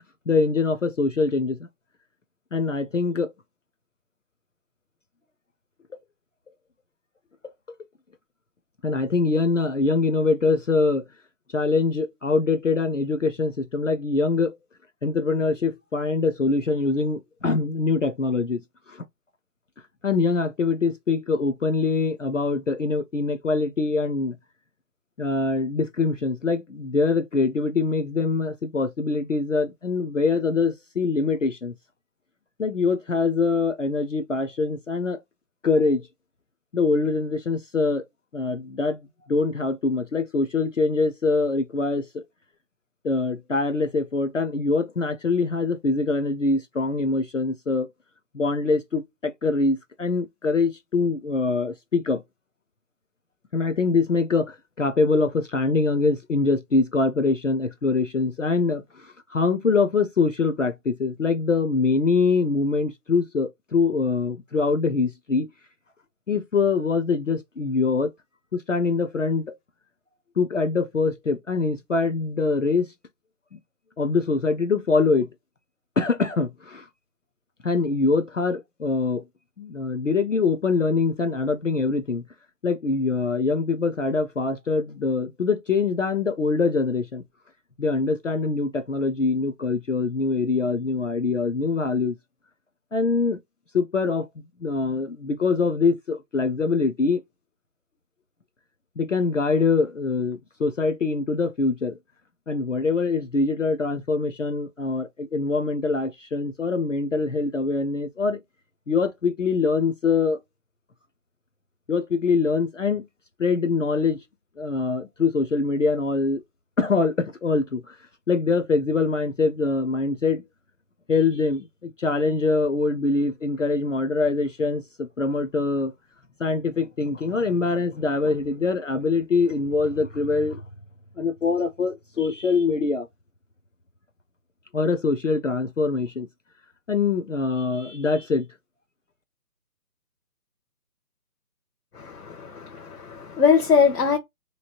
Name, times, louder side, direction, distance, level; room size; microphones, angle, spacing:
voice 1, 0.3-1.7 2.5-3.3 8.8-11.0 11.5-14.5 15.0-18.6 18.9-19.0 20.0-24.4 25.2-31.7 32.6-35.2 35.6-36.1 36.7-38.0 38.3-39.0 39.3-42.2 43.0-47.9 48.3-52.2 53.5-65.5 66.3-68.1 68.5-69.5 70.4-72.9 73.5-73.6 74.0-75.3 76.0-76.9 77.6-79.2 79.6-82.2 82.6-87.2 87.8-92.1 92.9-93.4 93.7-94.3 94.6-97.2 99.0-102.0 102.5-108.4 108.9-110.4 111.9-113.1 113.4-114.2 114.6-116.4 116.8-118.0 118.3-120.4 121.1-125.9 126.4-130.6 131.2-133.1 134.7-136.3 136.9-138.5, left 4 dB, 55° left, 0.5 m, -24 dB
voice 2, 141.9-144.2, left 6 dB, 85° left, 1.0 m, -21 dB
3.0 x 2.8 x 2.8 m
figure-of-eight pair, 180°, 46 cm